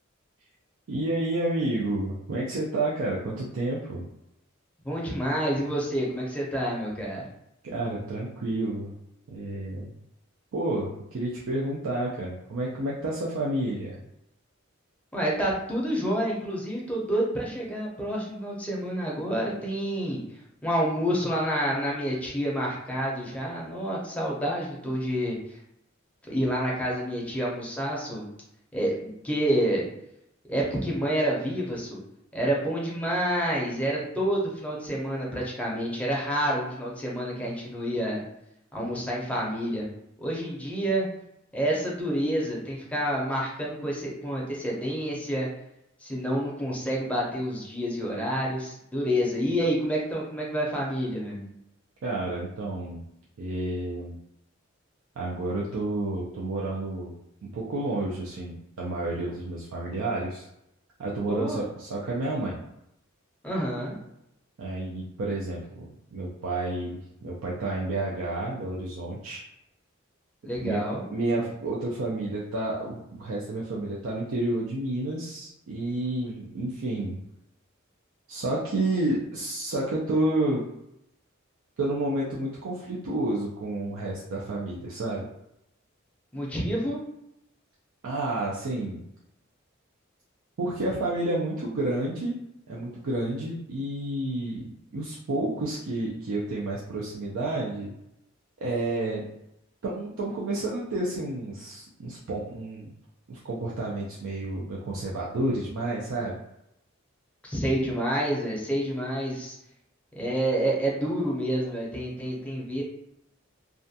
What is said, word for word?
E aí, amigo? Como é que você tá, cara? Quanto tempo? Bom demais. E você, como é que você tá, meu cara? Cara, tranquilo. É, Pô, queria te perguntar, cara, como é, como é que tá essa família? Ué, tá tudo jóia. Inclusive, tô doido pra chegar próximo final de semana agora. Tem um almoço lá na, na minha tia marcado já. Nossa, que saudade que eu tô de ir lá na casa da minha tia almoçar, só. É, porque época que mãe era viva, só. Era bom demais. Era todo final de semana praticamente. Era raro um final de semana que a gente não ia almoçar em família. Hoje em dia é essa dureza, tem que ficar marcando com, esse- com antecedência, senão não consegue bater os dias e horários. Dureza. E aí, como é que, tão- como é que vai a família, né? Cara, então, é, agora eu tô, tô morando um pouco longe, assim, da maioria dos meus familiares. Aí eu tô morando Ô, só, só com a minha mãe. aham, Aí, por exemplo, meu pai, meu pai tá em B H, Belo Horizonte. Minha, legal. minha outra família tá, o resto da minha família tá no interior de Minas e, enfim. Só que, só que eu tô, tô num momento muito conflituoso com o resto da família, sabe? Motivo? Ah, sim, porque a família é muito grande, é muito grande e, e os poucos que, que eu tenho mais proximidade estão estão começando a ter assim, uns, uns, pon- um- uns comportamentos meio, meio conservadores demais, sabe? Sei demais, né? Sei demais. É, é, é duro mesmo, né? Tem, tem, tem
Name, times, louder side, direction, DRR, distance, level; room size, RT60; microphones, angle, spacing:
voice 1, 0.9-4.0 7.6-8.9 9.3-9.9 10.5-14.0 52.0-53.0 53.4-54.2 55.2-57.2 57.4-60.5 61.0-62.6 64.6-69.4 70.6-70.8 71.1-77.2 78.3-80.6 81.8-85.3 88.0-89.0 90.6-92.4 92.7-97.9 98.6-99.3 99.8-102.9 103.3-106.4, right 2 dB, 85° right, -4 dB, 0.4 m, -30 dB
voice 2, 4.8-7.2 15.1-20.2 20.6-25.4 26.2-28.3 28.7-29.8 30.5-32.0 32.3-38.2 38.7-39.9 40.2-41.1 41.5-45.5 46.0-51.5 61.3-61.6 63.4-64.0 70.4-71.0 86.3-87.0 107.4-109.6 110.2-112.8, equal, 5° left, -3 dB, 0.5 m, -28 dB
2.4 x 2.2 x 2.6 m, 0.82 s
head